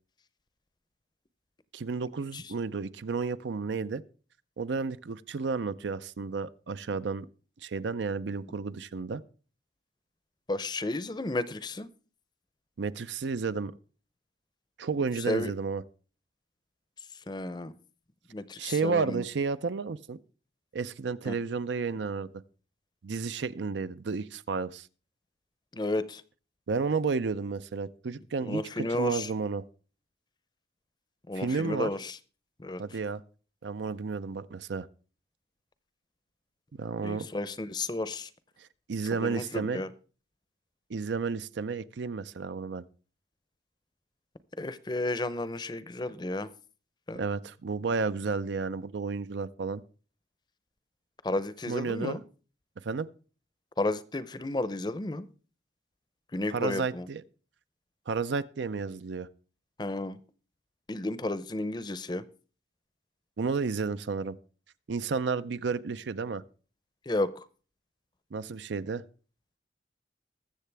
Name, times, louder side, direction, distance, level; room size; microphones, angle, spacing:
voice 1, 1.7-4.0 4.6-7.3 7.6-9.2 12.8-13.7 14.8-15.8 18.6-20.2 20.7-22.3 23.0-24.9 26.7-29.6 31.3-31.9 32.8-33.2 33.6-34.9 36.7-37.3 38.6-39.8 40.9-42.8 47.1-49.8 51.7-52.2 52.8-53.1 56.5-57.2 58.1-59.3 63.4-64.4 64.9-66.4 68.3-69.0, right 4 dB, 80° right, 0.5 m, -32 dB
voice 2, 10.5-11.9 15.3-15.5 17.3-17.7 18.3-19.2 21.3-21.4 25.7-26.2 28.4-29.3 31.3-32.1 32.6-32.8 37.0-38.3 39.2-39.9 44.6-46.5 47.1-47.2 51.2-52.2 53.8-55.3 56.3-57.1 59.8-60.2 60.9-62.2 67.1-67.3, left 2 dB, 25° left, 0.5 m, -32 dB
20.5 x 7.4 x 3.4 m
head